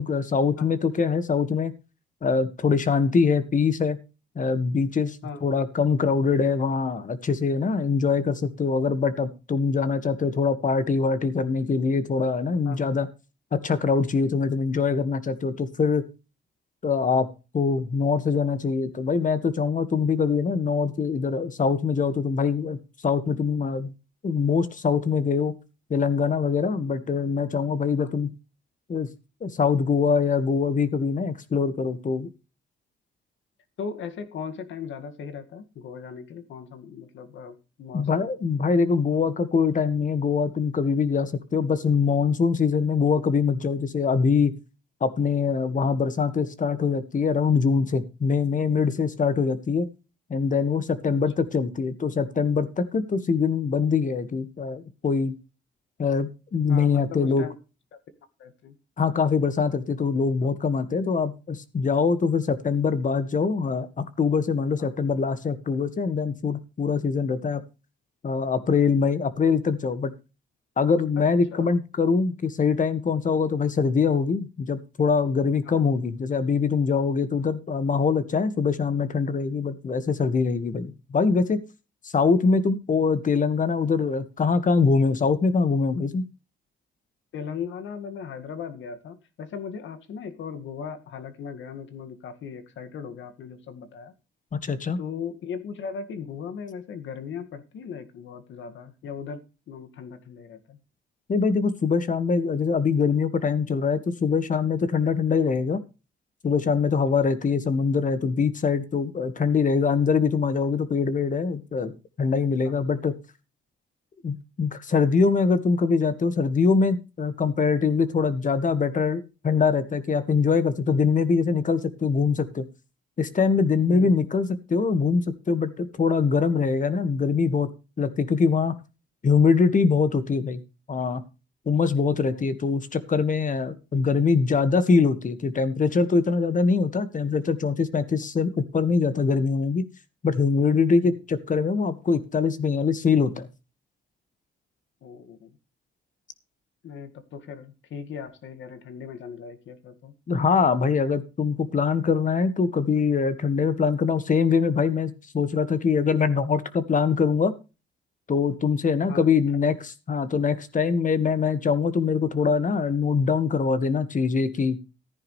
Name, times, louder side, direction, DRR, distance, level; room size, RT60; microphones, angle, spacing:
voice 1, 0.0-1.7 2.2-4.0 4.4-13.1 13.5-16.1 16.8-17.3 17.5-22.8 23.0-23.9 24.2-25.6 25.9-28.3 28.9-29.1 29.4-32.3 37.9-44.6 45.0-49.9 50.3-55.3 56.0-57.5 59.0-67.6 68.2-70.1 70.8-81.6 82.0-86.3 94.5-95.0 101.3-105.8 106.4-113.1 114.2-122.7 123.2-127.7 128.0-128.8 129.2-130.6 130.9-131.2 131.7-139.8 140.2-143.5 150.3-157.5 158.3-164.8, left 5 dB, 40° left, 13 dB, 1.7 m, -23 dB
voice 2, 33.8-38.3 51.1-51.2 56.7-57.5 58.4-58.8 64.8-65.0 71.2-71.7 75.6-76.0 87.3-94.1 95.0-100.8 112.6-112.8 123.9-124.2 132.2-132.6 141.0-141.2 145.0-145.6 146.8-150.1 159.1-159.3, left 6 dB, 70° left, 9 dB, 2.0 m, -38 dB
15.0 x 9.9 x 3.2 m, 0.30 s
cardioid pair, 90°, 20 cm